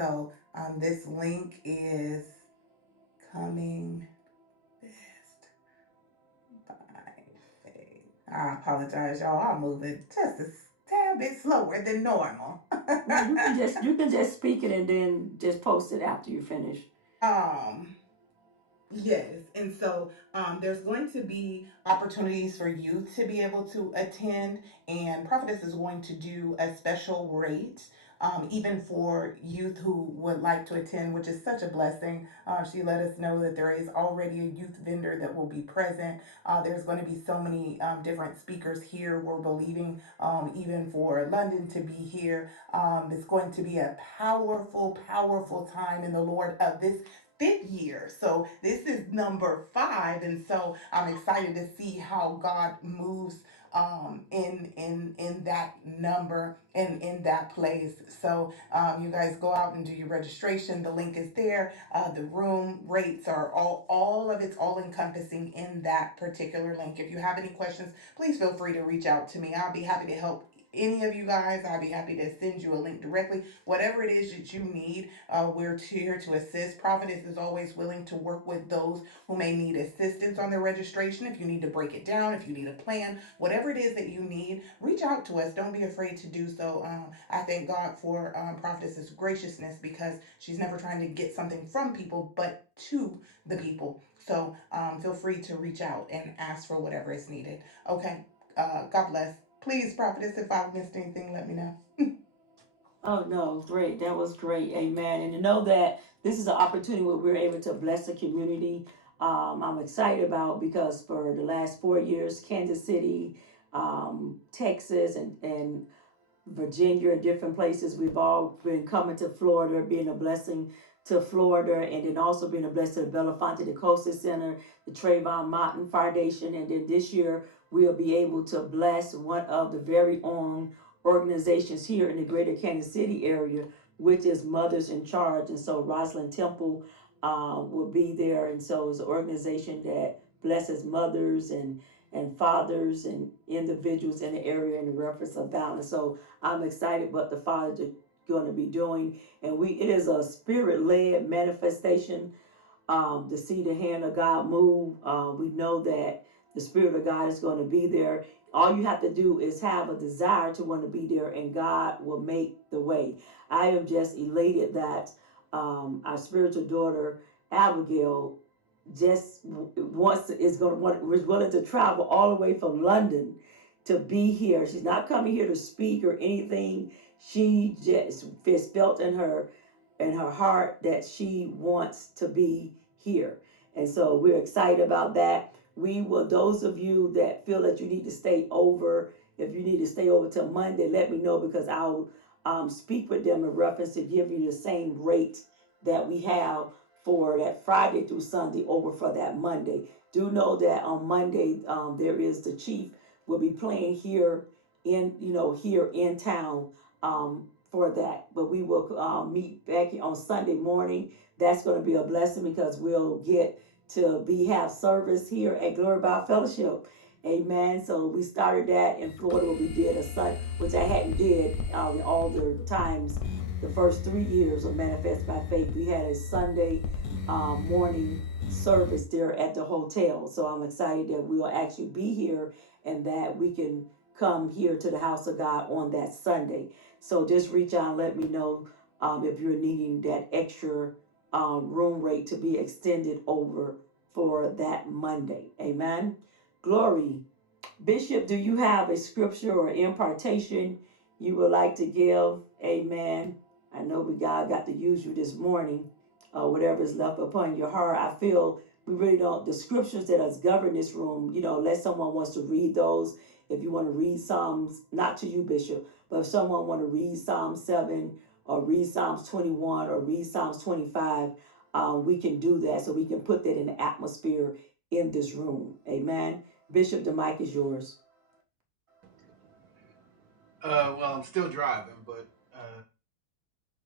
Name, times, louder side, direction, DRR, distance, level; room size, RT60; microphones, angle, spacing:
voice 1, 0.0-2.3 3.2-4.1 4.8-5.2 8.3-10.5 10.9-13.5 17.2-17.9 18.9-70.4 70.7-93.9 94.3-98.2 98.6-99.3 99.7-102.1, left 1 dB, 35° left, 0 dB, 0.4 m, -30 dB
voice 2, 13.1-16.8 103.0-108.8 109.2-113.3 113.7-115.8 116.5-130.7 131.0-133.7 134.0-140.1 140.4-141.7 142.1-146.1 146.4-147.9 148.3-149.1 149.4-152.3 152.9-156.2 156.5-158.3 158.5-165.0 165.5-167.1 167.5-168.3 168.9-179.5 180.0-182.7 183.1-183.3 183.7-185.4 185.8-189.1 189.4-192.1 192.4-195.3 195.8-196.7 197.0-199.8 200.1-202.9 203.3-204.4 204.8-206.7 207.0-207.4 207.7-211.1 211.4-213.5 213.9-216.8 217.2-223.1 223.6-226.8 227.3-228.2 228.5-232.5 232.8-233.8 234.2-238.6 239.0-240.9 241.3-243.7 244.1-246.1 246.6-247.2 247.8-250.8 251.2-253.3 253.7-255.8 256.3-258.6 258.9-263.1 263.5-265.8 266.1-268.1 268.5-271.3 271.7-274.5 274.9-276.4 276.7-277.9, right 2 dB, 50° right, 2 dB, 1.1 m, -27 dB
sound 1, 219.0-229.0, left 7 dB, 85° left, 1.1 m, -33 dB
voice 3, 280.6-282.3 282.5-282.8, right 8 dB, 80° right, 2 dB, 1.4 m, -31 dB
5.1 x 2.4 x 3.3 m, 0.31 s
omnidirectional pair, 1.6 m